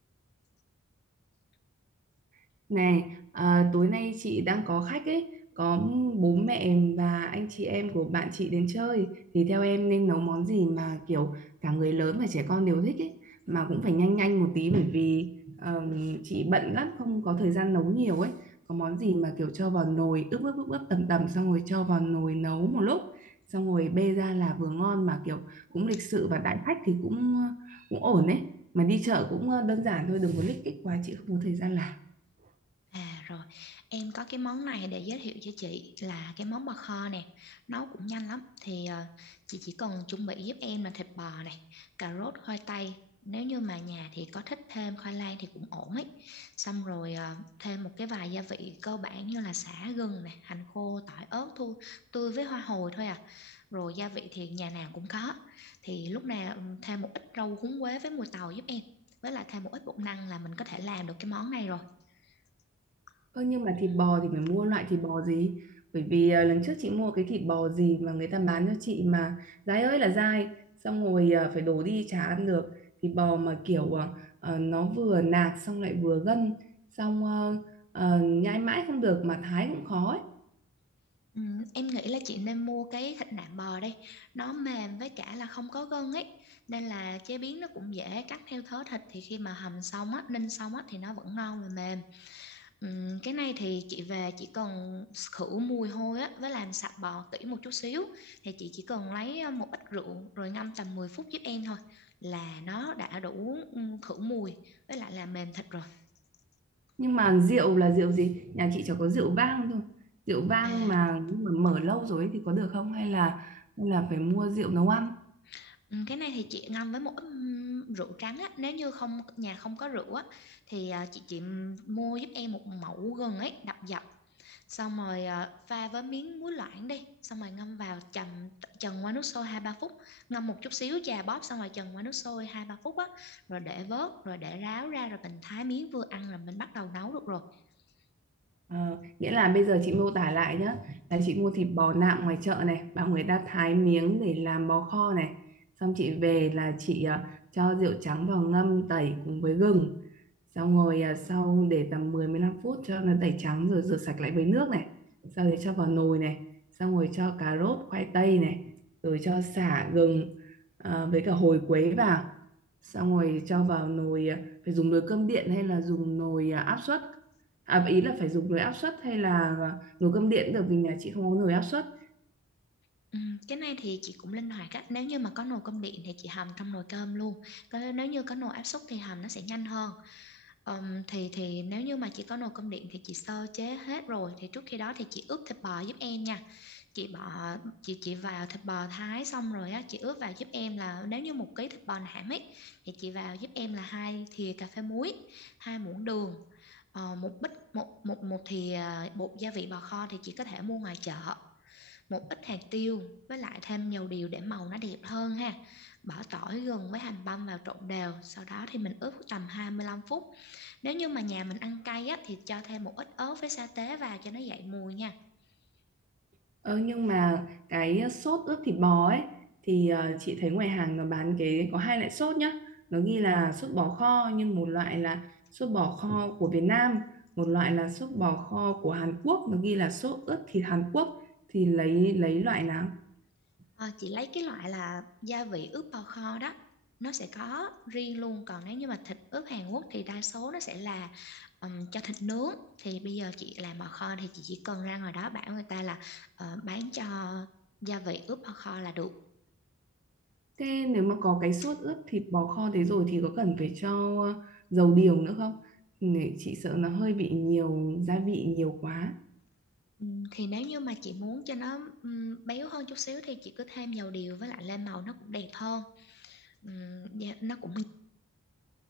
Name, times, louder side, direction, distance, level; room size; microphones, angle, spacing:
voice 1, 2.7-5.3 5.6-18.4 18.7-28.5 28.7-32.0 63.3-65.6 65.9-70.5 70.8-72.7 73.0-76.6 77.0-77.7 77.9-80.3 107.0-109.9 110.3-115.2 138.7-145.3 145.8-150.0 150.6-154.9 155.2-156.4 156.8-158.6 159.0-160.3 160.8-162.3 162.9-167.1 167.7-171.9 216.6-219.3 219.7-222.6 222.9-225.3 225.5-227.1 227.4-231.2 231.5-233.0 250.6-255.6 256.0-259.1, right 3 dB, 40° right, 0.7 m, -27 dB
voice 2, 32.9-43.0 43.2-58.8 59.2-61.8 81.3-106.0 110.6-111.0 115.5-124.0 124.4-128.5 128.8-137.4 173.1-201.4 201.7-215.1 233.8-236.5 237.0-247.5 247.8-249.1 260.0-267.8, left 3 dB, 50° left, 0.8 m, -37 dB
12.0 x 12.0 x 7.1 m
head